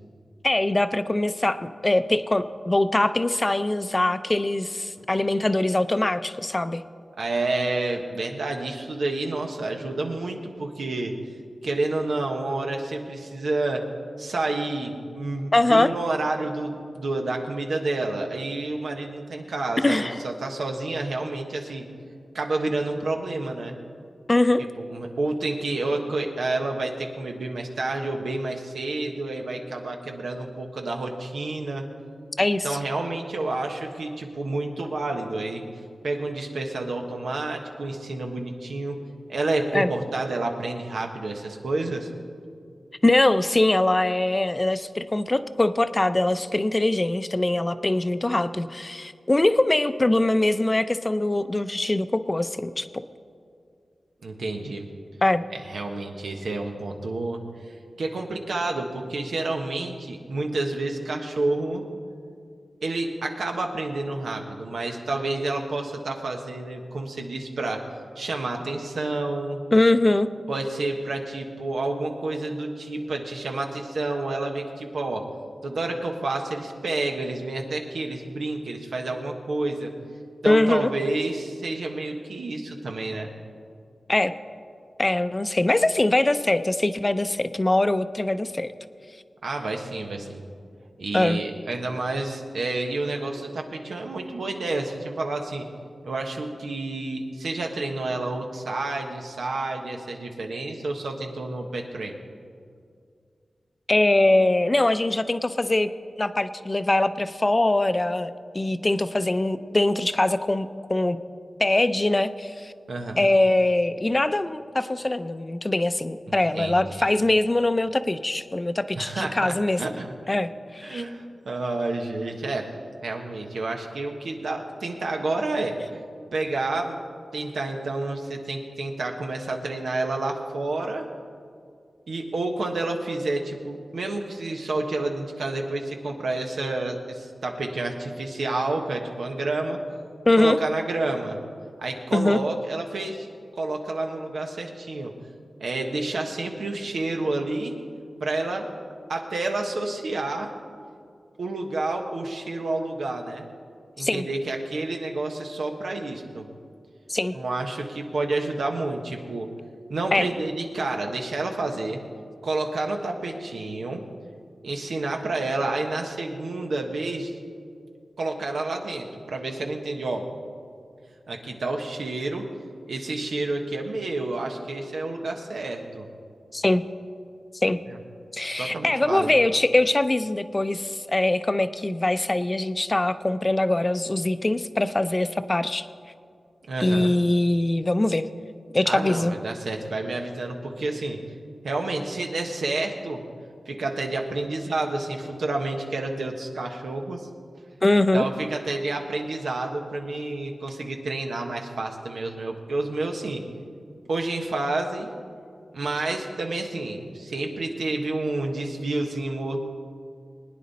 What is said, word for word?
É, e dá para começar, é, pe- com- voltar a pensar em usar aqueles alimentadores automáticos, sabe? É verdade, isso daí, nossa, ajuda muito, porque, querendo ou não, uma hora você precisa sair hum, bem no Aham. horário do, do- da comida dela, aí o marido não tá em casa, aí só tá sozinha, realmente, assim, acaba virando um problema, né? Uhum. Tipo, ou tem que, ou co- ela vai ter que comer bem mais tarde ou bem mais cedo, aí vai acabar quebrando um pouco da rotina. É Então, isso. realmente, eu acho que, tipo, muito válido. Aí pega um dispensador automático, ensina bonitinho. Ela é É. comportada, ela aprende rápido essas coisas. Não, sim, ela é, ela é super compro- comportada, ela é super inteligente também, ela aprende muito rápido. O único meio problema mesmo é a questão do, do xixi e do cocô, assim, tipo. Entendi. É. É, realmente, esse é um ponto que é complicado, porque geralmente, muitas vezes, cachorro, ele acaba aprendendo rápido, mas talvez ela possa estar fazendo, como você disse, para chamar atenção. Uhum. Pode ser pra, tipo, alguma coisa do tipo, pra te chamar atenção. Ela vê que, tipo, ó, toda hora que eu faço, eles pegam, eles vêm até aqui, eles brincam, eles fazem alguma coisa. Então, Uhum. talvez seja meio que isso também, né? É, é, não sei. Mas assim, vai dar certo. Eu sei que vai dar certo. Uma hora ou outra vai dar certo. Ah, vai sim, vai sim. É. E ainda mais, é, e o negócio do tapetinho é muito boa ideia. Você tinha falado assim, eu acho que você já treinou ela outside, inside, essas diferenças, ou só tentou no pet trainer? É, não, a gente já tentou fazer na parte de levar ela pra fora e tentou fazer em- dentro de casa com, com o pad, né? Aham, É, e nada tá funcionando muito bem assim pra ela. Ela entendi. faz mesmo no meu tapete, tipo, no meu tapete de casa mesmo. É. Ai, gente, é, realmente, eu acho que o que dá tentar agora é pegar, tentar, então, você tem que tentar começar a treinar ela lá fora, e ou quando ela fizer, tipo, mesmo que se solte ela dentro de casa, depois você comprar essa, esse tapetinho artificial, que é tipo uma grama, Uhum, colocar na grama. Aí uhum, coloca, ela fez, coloca lá no lugar certinho. É, deixar sempre o cheiro ali para ela, até ela associar o lugar, o cheiro ao lugar, né? sim, Entender que aquele negócio é só para isso. sim. Eu acho que pode ajudar muito, tipo, não É, prender de cara, deixar ela fazer, colocar no tapetinho, ensinar para ela, aí na segunda vez colocar ela lá dentro, para ver se ela entende, ó, aqui tá o cheiro, esse cheiro aqui é meu, eu acho que esse é o lugar certo. sim, sim. É, É, totalmente vamos ver, válido. eu te, eu te aviso depois, é, como é que vai sair. A gente tá comprando agora os, os itens pra fazer essa parte. Aham. E vamos ver. Eu te Ah, não, aviso. vai dar certo, vai me avisando, porque assim, realmente, se der certo, fica até de aprendizado, assim, futuramente quero ter outros cachorros, então Uhum. fica até de aprendizado para mim conseguir treinar mais fácil também os meus, porque os meus, sim, hoje em fase, mas também, assim, sempre teve um desviozinho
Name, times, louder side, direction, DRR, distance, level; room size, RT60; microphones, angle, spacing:
voice 1, 0.4-6.8 15.5-15.9 19.8-20.2 24.3-24.6 32.4-32.7 39.7-39.9 43.0-52.9 55.2-55.4 69.7-70.3 80.4-80.9 84.1-84.3 85.0-88.7 91.1-91.4 103.9-105.9 106.2-111.2 111.6-112.7 113.2-119.8 120.3-121.0 140.3-140.6 142.1-142.4 154.0-154.2 157.1-157.3 160.1-160.3 176.5-176.8 177.6-177.8 178.3-185.9 186.8-188.3 188.7-189.3 197.8-198.2, left 2 dB, 30° left, 11 dB, 0.6 m, -22 dB
voice 2, 7.2-11.1 11.6-13.8 14.2-21.9 22.3-23.7 24.8-31.9 32.6-35.6 36.0-39.0 39.3-42.1 54.2-54.9 55.5-61.8 62.8-67.8 68.1-69.6 70.5-75.3 75.6-79.9 80.4-83.3 89.4-90.4 91.0-95.6 96.0-102.1 112.9-113.2 116.3-117.2 119.0-120.1 120.8-122.7 123.0-126.0 126.3-127.0 127.3-131.1 132.1-139.8 140.4-141.4 141.8-143.3 143.6-145.1 145.6-147.7 148.2-148.7 149.1-150.5 151.4-153.5 154.0-156.5 157.3-159.5 159.9-162.0 162.4-164.0 164.6-167.3 168.2-170.3 171.3-172.5 172.9-176.1 178.6-179.3 186.7-187.1 188.8-191.2 191.6-193.2 193.7-197.3 198.1-203.4 204.1-205.1 205.7-209.6, right 2 dB, 90° right, 3 dB, 1.3 m, -29 dB
21.0 x 9.7 x 4.2 m, 2.3 s
wide cardioid pair, 65°, 0 cm